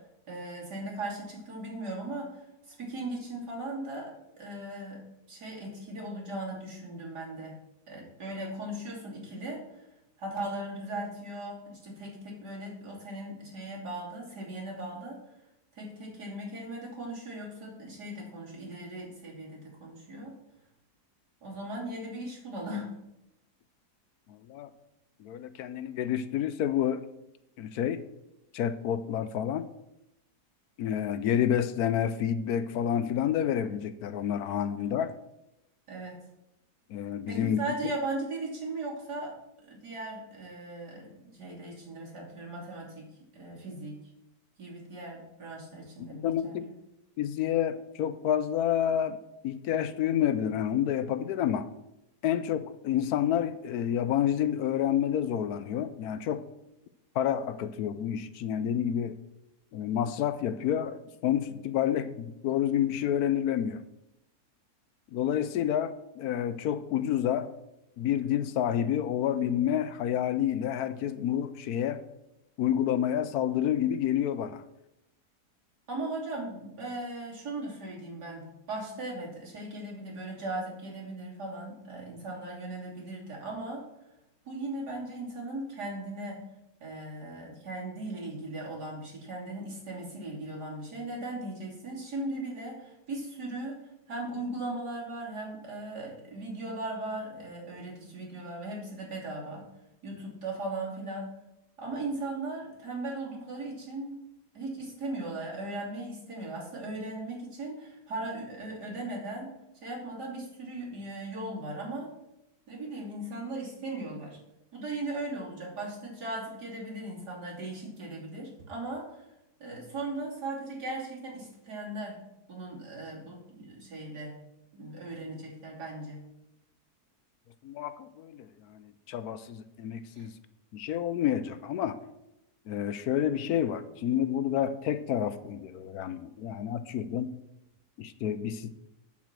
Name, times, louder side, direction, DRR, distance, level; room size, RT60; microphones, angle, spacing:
voice 1, 0.3-7.6 7.9-9.9 10.2-15.2 15.8-20.3 21.4-22.9 35.9-36.2 37.3-39.3 39.7-43.1 43.3-44.0 44.6-46.7 75.9-83.8 84.5-86.5 86.8-93.8 94.1-99.7 100.0-101.3 101.8-104.1 104.5-109.5 109.8-112.1 112.7-114.4 114.7-119.3 119.6-124.4 124.7-126.2 130.1-130.3, right 2 dB, 85° right, -4 dB, 3.5 m, -38 dB
voice 2, 24.3-24.7 25.2-27.0 27.6-28.0 28.5-29.7 30.8-35.1 36.9-37.6 46.0-46.7 47.2-49.2 49.4-51.7 52.2-56.4 57.2-59.2 59.7-63.8 65.1-67.5 68.0-72.0 72.6-74.6 127.6-130.3 130.7-132.0 132.7-137.3 138.0-138.8, left 10 dB, 75° left, 13 dB, 1.1 m, -29 dB
8.4 x 7.4 x 6.0 m, 0.88 s
omnidirectional pair, 1.7 m